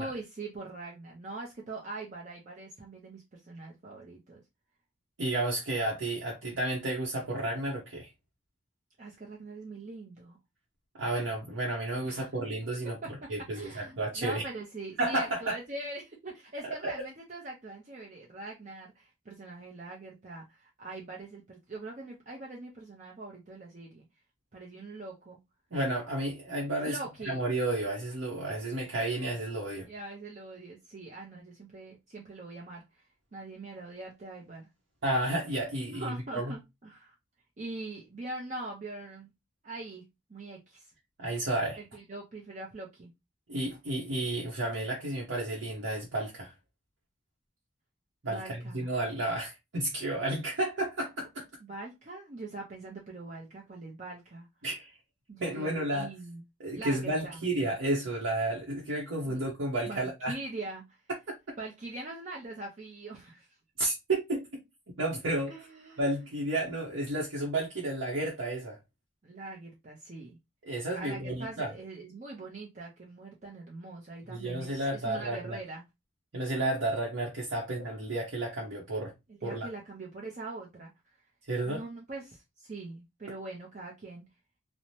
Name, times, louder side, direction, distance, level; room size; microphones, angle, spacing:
voice 1, 0.0-4.4 9.0-10.4 12.1-12.3 13.0-24.0 24.5-25.4 26.9-27.4 29.8-32.8 33.3-34.7 35.9-37.1 37.6-39.3 39.6-40.0 40.3-40.9 41.8-43.1 48.3-48.9 51.6-54.5 55.3-56.4 56.7-57.4 59.2-59.4 59.8-61.0 61.6-63.6 65.5-66.0 69.2-70.4 70.9-75.8 79.3-80.9 81.7-84.2, right 2 dB, 40° right, 0.5 m, -42 dB
voice 2, 5.2-8.1 11.0-12.9 13.3-14.4 15.0-15.5 16.6-16.9 25.7-27.0 27.2-29.9 35.0-36.5 41.2-41.8 43.5-46.5 48.2-51.5 54.6-54.9 55.4-56.1 56.6-60.3 63.8-64.6 65.0-65.5 66.0-68.8 70.7-71.7 74.3-75.6 76.3-79.1 79.4-79.7 81.5-81.8, right 1 dB, 80° right, 0.8 m, -32 dB
2.7 x 2.0 x 3.0 m
head